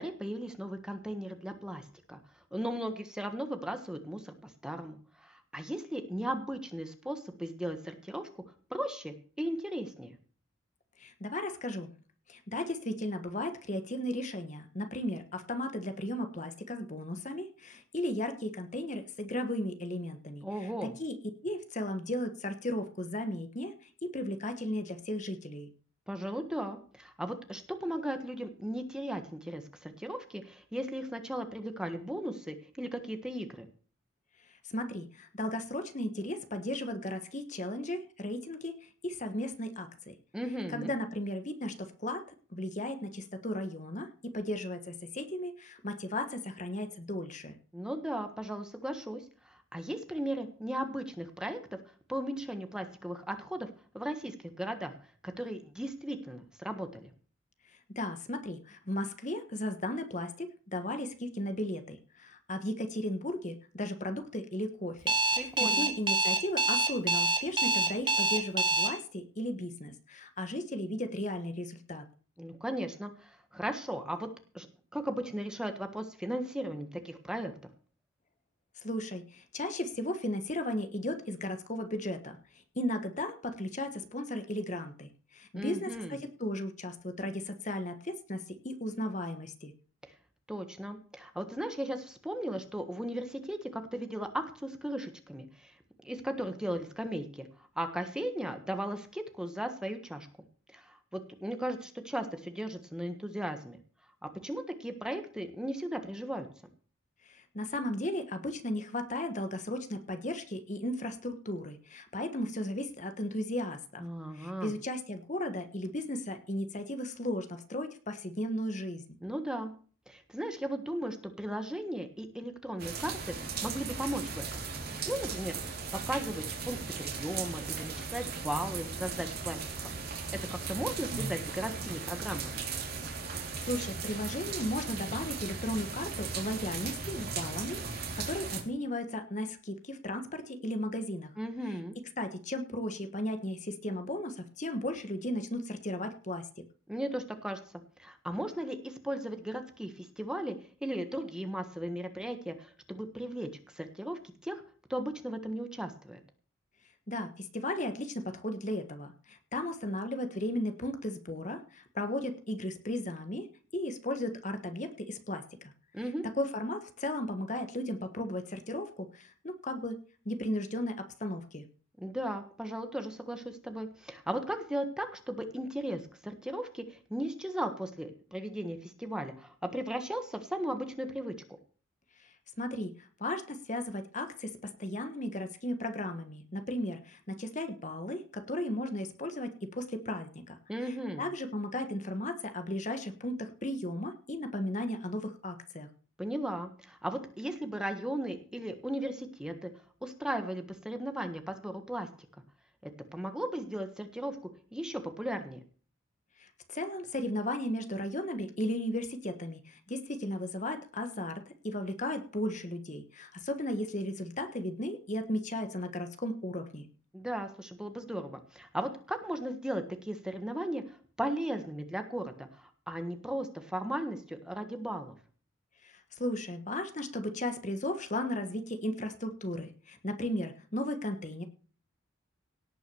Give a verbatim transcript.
И появились новые контейнеры для пластика, но многие все равно выбрасывают мусор по-старому. А есть ли необычные способы сделать сортировку проще и интереснее? Давай расскажу. Да, действительно, бывают креативные решения. Например, автоматы для приема пластика с бонусами или яркие контейнеры с игровыми элементами. Ого! Такие идеи в целом делают сортировку заметнее и привлекательнее для всех жителей. Пожалуй, да. А вот что помогает людям не терять интерес к сортировке, если их сначала привлекали бонусы или какие-то игры? Смотри, долгосрочный интерес поддерживают городские челленджи, рейтинги и совместные акции. Когда, Мгм. например, видно, что вклад влияет на чистоту района и поддерживается соседями, мотивация сохраняется дольше. Ну да, пожалуй, соглашусь. А есть примеры необычных проектов по уменьшению пластиковых отходов в российских городах, которые действительно сработали? Да, смотри, в Москве за сданный пластик давали скидки на билеты, а в Екатеринбурге даже продукты или кофе. Прикольно. Такие инициативы особенно успешны, когда их поддерживают власти или бизнес, а жители видят реальный результат. Ну, конечно. Хорошо. А вот ж- как обычно решают вопрос с финансированием таких проектов? Слушай, чаще всего финансирование идет из городского бюджета. Иногда подключаются спонсоры или гранты. Бизнес, Мгм. кстати, тоже участвует ради социальной ответственности и узнаваемости. Точно. А вот ты знаешь, я сейчас вспомнила, что в университете как-то видела акцию с крышечками, из которых делали скамейки, а кофейня давала скидку за свою чашку. Вот мне кажется, что часто все держится на энтузиазме. А почему такие проекты не всегда приживаются? На самом деле обычно не хватает долгосрочной поддержки и инфраструктуры, поэтому все зависит от энтузиастов. Ага. Без участия города или бизнеса инициативы сложно встроить в повседневную жизнь. Ну да. Ты знаешь, я вот думаю, что приложения и электронные карты могли бы помочь в этом. Ну, например, показывать пункты приема или начислять баллы за сдачу пластика. Это как-то можно связать с городскими программами? Слушай, в приложении можно добавить электронную карту лояльности с баллами, которые обмениваются на скидки в транспорте или магазинах. Угу. И, кстати, чем проще и понятнее система бонусов, тем больше людей начнут сортировать пластик. Мне тоже так кажется. А можно ли использовать городские фестивали или другие массовые мероприятия, чтобы привлечь к сортировке тех, кто обычно в этом не участвует? Да, фестивали отлично подходят для этого. Там устанавливают временные пункты сбора, проводят игры с призами и используют арт-объекты из пластика. Мгм. Такой формат в целом помогает людям попробовать сортировку, ну, как бы в непринужденной обстановке. Да, пожалуй, тоже соглашусь с тобой. А вот как сделать так, чтобы интерес к сортировке не исчезал после проведения фестиваля, а превращался в самую обычную привычку? Смотри, важно связывать акции с постоянными городскими программами. Например, начислять баллы, которые можно использовать и после праздника. Угу. Также помогает информация о ближайших пунктах приема и напоминание о новых акциях. Поняла. А вот если бы районы или университеты устраивали бы соревнования по сбору пластика, это помогло бы сделать сортировку еще популярнее? В целом, соревнования между районами или университетами действительно вызывают азарт и вовлекают больше людей, особенно если результаты видны и отмечаются на городском уровне. Да, слушай, было бы здорово. А вот как можно сделать такие соревнования полезными для города, а не просто формальностью ради баллов? Слушай, важно, чтобы часть призов шла на развитие инфраструктуры, например, новый контейнер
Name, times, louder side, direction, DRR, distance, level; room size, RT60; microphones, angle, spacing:
voice 1, 0.0-2.2 2.5-8.4 8.7-10.1 20.4-20.9 26.1-33.7 40.3-40.9 47.7-51.6 52.1-54.9 55.2-57.1 65.4-65.9 72.4-74.3 74.5-74.7 74.9-77.5 85.5-86.2 90.5-95.7 96.0-97.5 97.8-100.3 100.7-103.8 104.2-106.5 114.0-114.7 119.2-119.7 120.1-123.4 123.6-124.5 125.1-125.6 125.9-129.9 130.5-132.6 141.4-141.9 146.9-147.6 148.0-154.6 154.9-156.2 165.9-166.3 172.0-181.4 190.7-191.2 196.2-199.7 200.0-202.1 202.8-204.4 204.7-205.6 217.1-225.1, right 1 dB, 5° right, 7 dB, 1.4 m, -37 dB
voice 2, 11.0-11.9 12.3-21.1 21.4-23.7 24.1-25.7 34.6-40.1 40.7-42.2 42.5-47.5 57.9-72.0 78.8-82.4 82.7-88.4 88.6-89.7 107.2-114.0 114.3-119.0 133.6-141.3 142.2-146.4 157.1-163.5 163.7-165.7 166.4-170.0 170.2-171.6 182.2-184.5 184.8-190.6 190.8-195.9 206.4-216.8 225.8-231.4, left 1 dB, 35° left, 8 dB, 1.4 m, -35 dB
Alarm, 65.1-68.9, right 2 dB, 25° right, 1.9 m, -26 dB
sound 1, 122.8-138.6, right 5 dB, 50° right, 2.9 m, -37 dB
17.5 x 6.3 x 6.9 m, 0.41 s
head